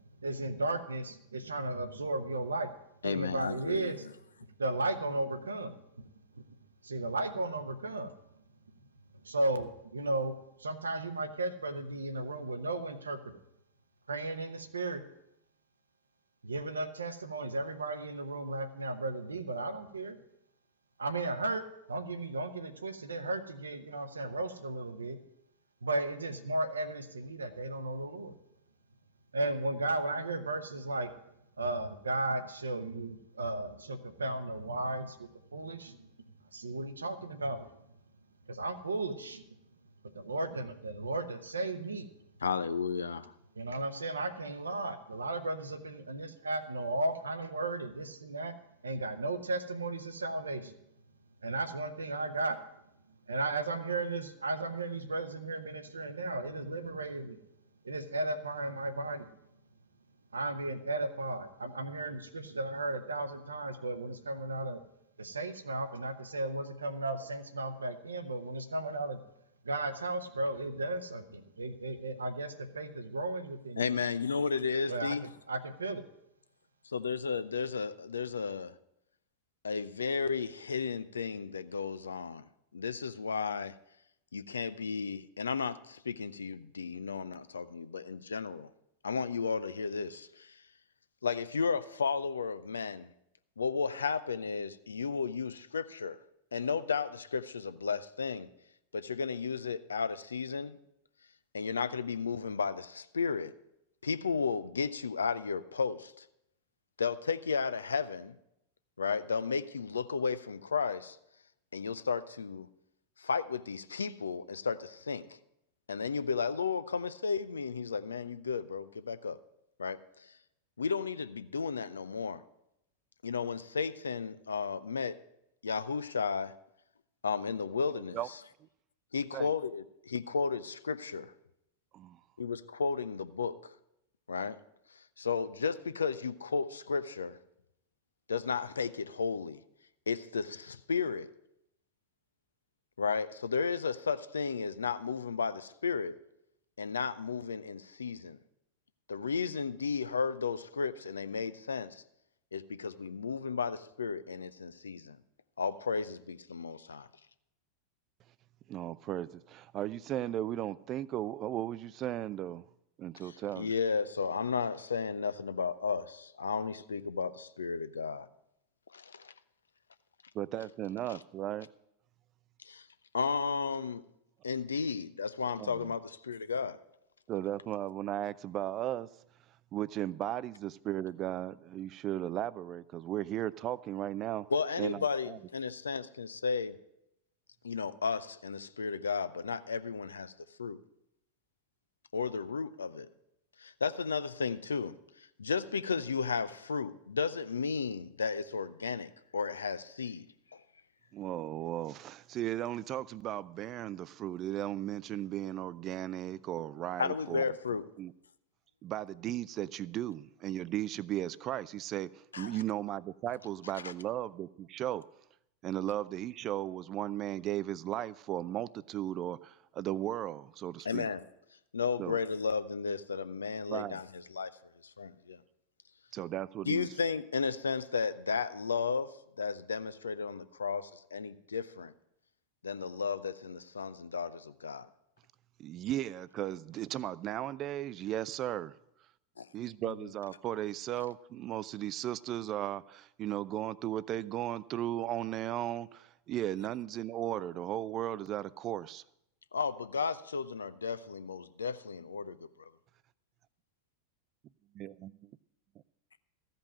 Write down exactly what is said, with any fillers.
that's in darkness is trying to absorb your light. Amen. But it is, the light don't overcome. See, the light don't overcome. So, you know, sometimes you might catch Brother D in a room with no interpreter, praying in the spirit, giving up testimonies. Everybody in the room laughing at Brother D, but I don't care. I mean, it hurt. Don't get me, don't get it twisted. It hurt to get, you know what I'm saying, roasted a little bit. But it's just more evidence to me that they don't know the Lord. And when God, when I hear verses like, uh, God shall you uh, shall confound the wise with the foolish, I see what he's talking about. Because I'm foolish, but the Lord, the, the Lord that saved me. Hallelujah. You know what I'm saying? I can't lie. A lot of brothers up in, in this path know all kind of word and this and that, ain't got no testimonies of salvation. And that's one thing I got. And I, as I'm hearing this, as I'm hearing these brothers in here ministering now, it has liberated me. It is edifying my body. I'm being edified. I'm, I'm hearing the scripture that I heard a thousand times, but when it's coming out of the saints' mouth, and not to say it wasn't coming out of saints' mouth back then, but when it's coming out of God's house, bro, it does something. It, it, it, I guess the faith is growing within you. Amen. You know what it is, D? I, I can feel it. So there's a there's a there's a a very hidden thing that goes on. This is why you can't be, and I'm not speaking to you, D. You know I'm not talking to you, but in general, I want you all to hear this. Like, if you're a follower of men, what will happen is you will use scripture, and no doubt the scripture is a blessed thing, but you're going to use it out of season, and you're not going to be moving by the Spirit. People will get you out of your post. They'll take you out of heaven, right? They'll make you look away from Christ, and you'll start to fight with these people and start to think. And then you'll be like, Lord, come and save me. And he's like, man, you good, bro. Get back up, right? We don't need to be doing that no more. You know, when Satan uh, met Yahushua um, in the wilderness, nope. he quoted he quoted scripture. He was quoting the book, right? So just because you quote scripture does not make it holy. It's the Spirit, right? So there is a such thing as not moving by the Spirit and not moving in season. The reason D heard those scripts and they made sense is because we moving by the Spirit and it's in season. All praises be to the Most High. No praises. Are you saying that we don't think, or what was you saying though in totality? Yeah, so I'm not saying nothing about us. I only speak about the Spirit of God. But that's in us, right? Um, indeed. That's why I'm um, talking about the Spirit of God. So that's why when I ask about us, which embodies the Spirit of God, you should elaborate, because we're here talking right now. Well, anybody in a sense can say, you know, us and the Spirit of God, but not everyone has the fruit or the root of it. That's another thing too. Just because you have fruit doesn't mean that it's organic or it has seed. Whoa, whoa. See, it only talks about bearing the fruit. It don't mention being organic or ripe. How do we bear fruit? By the deeds that you do, and your deeds should be as Christ. He said, you know my disciples by the love that you show. And the love that he showed was one man gave his life for a multitude or the world, so to speak. Amen. No so, greater love than this, that a man lay right. down his life for his friends. Yeah. So that's what. Do you think, in a sense, that that love that's demonstrated on the cross is any different than the love that's in the sons and daughters of God? Yeah, because talking about nowadays, yes, sir. These brothers are for themselves. Most of these sisters are, you know, going through what they're going through on their own. Yeah, nothing's in order. The whole world is out of course. Oh, but God's children are definitely, most definitely in order, good brother. Yeah.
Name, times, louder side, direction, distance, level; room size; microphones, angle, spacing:
voice 1, 0.2-2.7 3.0-4.1 4.6-6.1 6.3-6.4 6.8-8.1 9.2-13.4 14.1-15.0 16.4-20.2 21.0-25.2 25.8-28.3 29.3-31.1 31.6-36.1 36.5-37.7 38.4-39.4 40.0-42.1 43.5-48.5 48.8-50.8 51.4-52.6 53.3-57.4 57.8-59.3 60.3-64.9 65.2-69.2 69.6-73.9 74.9-76.0, right 2 dB, 75° right, 0.8 m, -35 dB
voice 2, 3.0-3.9 42.4-43.3 73.8-75.2 76.9-78.7 79.6-82.4 82.7-83.7 84.3-88.7 89.0-90.5 91.2-93.1 93.6-96.2 96.5-98.5 98.9-100.8 101.5-103.5 104.0-106.2 107.0-108.3 109.0-111.2 111.7-112.7 113.2-115.4 115.9-119.4 119.8-120.0 120.8-122.4 123.2-125.2 125.6-126.5 127.2-128.2 129.1-131.3 132.4-133.5 134.3-134.6 135.2-137.4 138.3-139.6 140.1-141.3 143.0-146.1 146.8-148.4 149.1-152.0 152.5-155.2 155.6-157.1 163.2-168.3 168.9-169.3 172.6-172.9 173.1-174.0 174.4-176.8 184.5-186.7 187.6-190.3 190.6-190.8 192.1-193.1 193.6-194.9 195.4-200.3 200.5-200.6 207.0-207.8 212.3-212.6 213.8-213.9 220.8-221.2 221.7-224.5 225.0-225.4 226.7-231.9 232.6-234.9 239.4-239.5 239.8-239.9 249.5-252.4, left 5 dB, 70° left, 0.5 m, -33 dB
voice 3, 158.7-162.7 163.0-163.7 170.3-171.7 175.6-175.9 177.3-179.1 179.7-184.5 184.8-185.4 201.1-207.4 208.0-208.1 208.8-215.0 215.6-221.1 222.0-222.2 223.7-224.0 226.1-226.9 235.6-238.7 239.5-249.0 254.8-255.1, right 13 dB, 35° right, 0.3 m, -36 dB
14.5 x 5.3 x 7.5 m
figure-of-eight pair, 90°, 0 cm